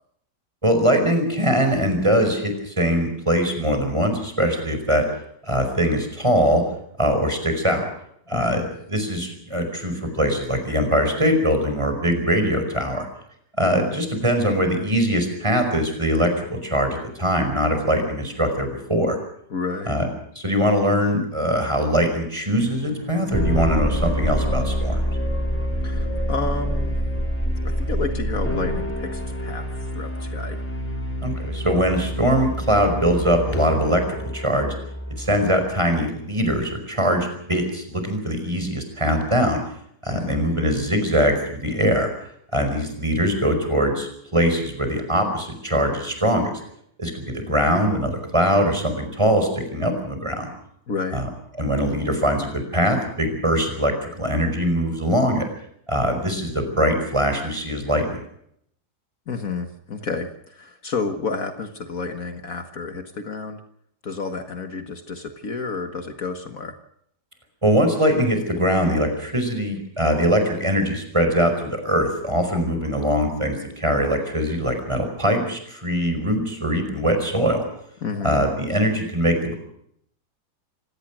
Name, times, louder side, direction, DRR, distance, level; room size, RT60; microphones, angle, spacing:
voice 1, 0.6-5.0 5.4-6.6 7.0-7.9 8.3-8.6 8.9-13.1 13.6-19.2 19.9-20.1 20.4-25.0 31.2-34.7 35.2-39.6 40.0-42.1 42.5-46.5 47.0-50.5 51.1-51.3 51.6-55.5 55.9-58.2 67.6-77.7 78.2-79.6, equal, 15° right, 6 dB, 5.2 m, -22 dB
voice 2, 8.3-8.7 19.5-20.0 25.8-27.0 27.6-30.6 40.1-40.4 50.9-51.2 59.3-63.6 64.0-66.8 78.0-78.4, left 4 dB, 55° left, 7 dB, 2.0 m, -30 dB
sound 1, 22.6-35.9, equal, 5° left, 3.5 m, -27 dB
25.5 x 18.0 x 6.2 m, 0.70 s
omnidirectional pair, 1.7 m